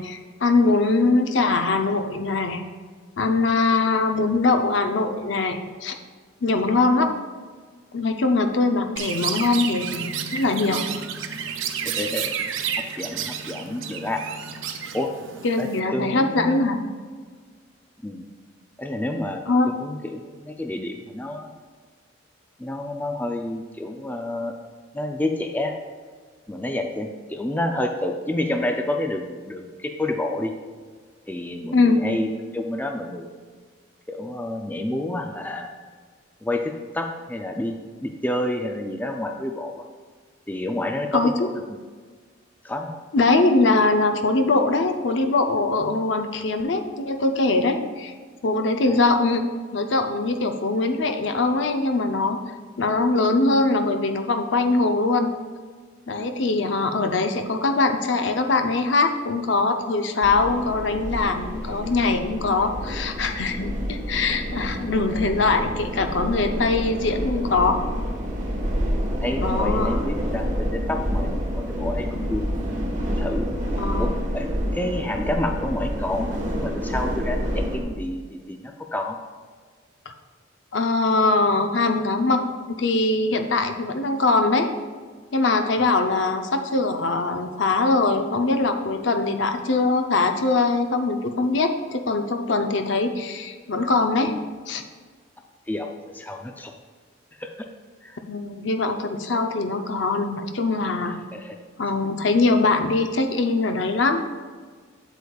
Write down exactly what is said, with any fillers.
ăn bún chả Hà Nội này, ăn uh, bún đậu Hà Nội này, nhiều món ngon lắm. Nói chung là tôi mà kể món ngon thì rất là nhiều. Hấp dẫn, hấp dẫn được á. Ủa? Chưa thì là thấy hấp dẫn mà. Ừ. Đấy là nếu mà ờ. tôi muốn kiểu mấy cái địa điểm mà nó nó nó hơi kiểu uh, nó giới trẻ mà nó dành cho kiểu nó hơi tự, giống như trong đây tôi có cái đường đường cái phố đi bộ đi thì mọi người ừ. hay tập trung ở đó mọi người kiểu uh, nhảy múa hoặc là quay TikTok hay là đi đi chơi hay là gì đó ngoài phố đi bộ thì ở ngoài đó có cái chỗ được có đấy là là phố đi bộ đấy, phố đi bộ ở Hoàn Kiếm đấy như tôi kể đấy. Phố đấy thì rộng, nó rộng như kiểu phố Nguyễn Huệ nhà ông ấy, nhưng mà nó nó lớn hơn là bởi vì nó vòng quanh hồ luôn. Đấy thì uh, ở đấy sẽ có các bạn trẻ, các bạn hay hát, cũng có thổi sáo, cũng có đánh đàn, cũng có nhảy, cũng có đủ thể loại, kể cả có người Tây diễn cũng có. Thấy có ngoài này thì ra trên tóc mà có cái bộ ấy cũng vui thử. Ờ. Cái hàm cá mập của mọi còn mà từ sau tôi ra chạy kinh thì, thì thì nó có còn không? Ờ, hàm cá mập thì hiện tại thì vẫn đang còn đấy, nhưng mà thấy bảo là sắp sửa phá rồi, không biết là cuối tuần thì đã chưa phá chưa hay không thì tôi không biết, chứ còn trong tuần thì thấy vẫn còn đấy. Hy vọng tuần sau nó còn. Ừ, hy vọng tuần sau thì nó còn. Nói chung là uh, thấy nhiều bạn đi check in ở đấy lắm.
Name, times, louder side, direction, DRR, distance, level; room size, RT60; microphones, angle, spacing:
voice 1, 0.0-2.6 3.2-5.9 6.4-7.1 7.9-10.8 15.4-16.9 19.5-19.7 31.7-32.0 41.1-41.5 43.1-48.1 48.4-49.4 49.7-52.4 52.8-55.3 56.1-67.8 69.4-70.0 73.8-74.2 80.7-84.7 85.3-94.3 94.7-94.8 98.3-101.2 101.8-104.3, left 3 dB, 65° left, 6 dB, 0.6 m, -22 dB
Chirp tweet, 9.0-15.8, right 8 dB, 75° right, 0.5 m, -31 dB
voice 2, 11.8-12.3 13.0-14.2 14.9-15.1 15.4-16.6 18.0-18.3 18.8-21.5 22.6-24.5 24.9-25.8 26.5-30.5 31.3-32.3 32.5-33.3 34.1-35.7 36.4-39.8 40.5-41.5 42.6-42.9 48.9-49.0 69.1-71.3 71.6-72.5 73.1-73.5 74.0-79.2 95.7-96.7 97.4-97.5 98.0-98.2 99.3-99.4 101.3-101.6, left 1 dB, 10° left, 3 dB, 0.3 m, -29 dB
Moscow subway ambience omni, 60.2-77.8, equal, 40° right, 1.1 m, -28 dB
8.2 x 8.1 x 2.3 m, 1.5 s
head